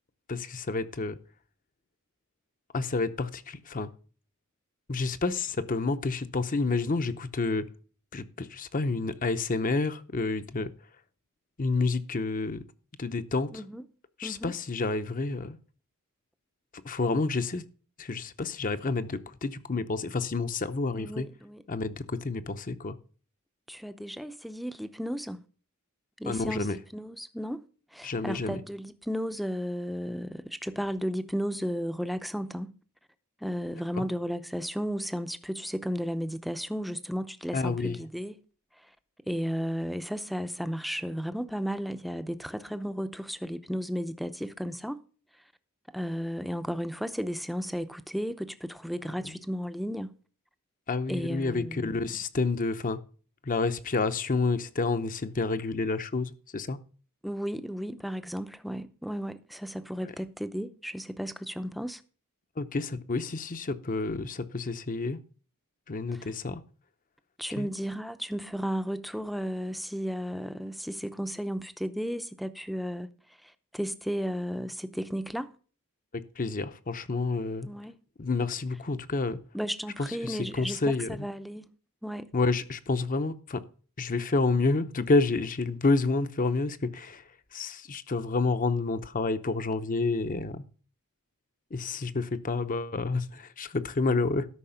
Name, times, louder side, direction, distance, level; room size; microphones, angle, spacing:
voice 1, 0.3-1.2 2.7-3.9 4.9-7.6 8.1-10.7 11.6-12.6 13.0-13.5 14.2-15.6 16.8-17.6 18.0-21.3 21.7-23.0 26.3-26.8 28.0-28.6 34.0-34.1 37.5-38.0 49.2-49.4 50.9-53.0 53.4-56.8 62.6-65.2 65.9-66.6 67.6-67.7 76.4-77.7 78.2-79.4 80.0-81.3 82.3-83.6 84.0-87.2 87.5-90.6 91.7-94.5, left 3 dB, 40° left, 0.8 m, -29 dB
voice 2, 13.5-13.8 14.2-14.5 21.0-21.6 23.7-25.4 26.2-27.6 27.9-32.7 33.4-38.4 39.3-45.0 45.9-50.1 51.1-52.1 57.2-62.0 66.1-66.3 67.4-73.1 73.7-75.5 77.6-77.9 79.5-81.7 82.0-82.3, equal, ahead, 0.6 m, -34 dB
13.0 x 5.8 x 5.7 m
head